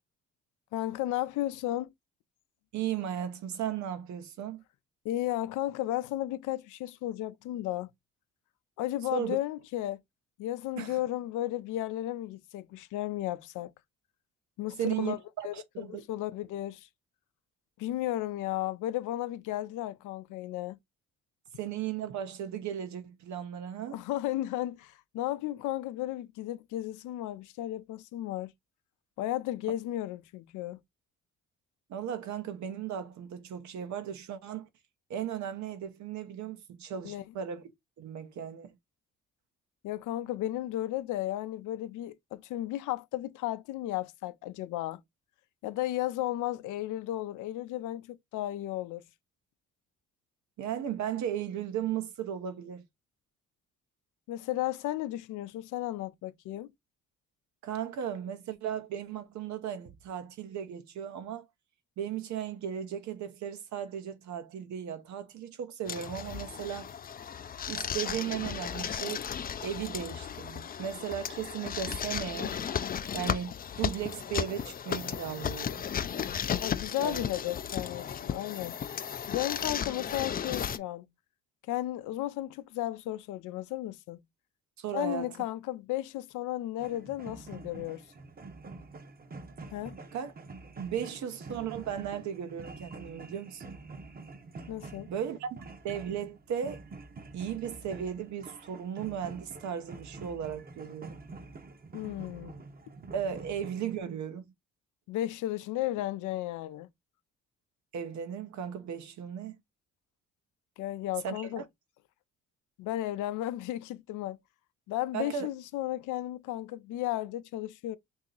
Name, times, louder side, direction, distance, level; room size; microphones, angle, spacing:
voice 1, 0.7-1.9 5.0-7.9 8.8-10.0 10.4-13.7 14.6-15.2 15.4-16.9 17.8-20.8 23.9-28.5 29.2-30.8 37.0-37.2 39.8-45.0 45.6-49.0 54.3-56.7 76.6-78.8 79.3-81.0 81.7-84.2 84.9-88.0 89.7-90.0 94.7-95.1 101.9-102.6 105.1-106.9 110.8-111.6 112.8-114.4 114.9-118.0, left 14 dB, 90° left, 0.5 m, -34 dB
voice 2, 2.7-4.6 9.1-9.4 10.8-11.0 14.8-16.0 21.6-24.0 31.9-34.7 35.1-37.6 38.0-38.7 50.6-52.8 57.6-61.4 62.0-66.9 67.7-69.3 69.6-72.6 73.1-75.9 77.0-77.3 84.8-85.3 90.1-90.3 90.8-93.8 95.1-96.8 97.3-101.2 103.1-104.4 107.9-109.5 111.2-111.6 115.1-115.5, right 9 dB, 70° right, 0.8 m, -36 dB
sound 1, 65.9-80.8, left 8 dB, 30° left, 0.4 m, -35 dB
sound 2, 86.8-104.0, right 3 dB, 30° right, 0.8 m, -47 dB
2.9 x 2.7 x 3.7 m
cardioid pair, 90°, 30 cm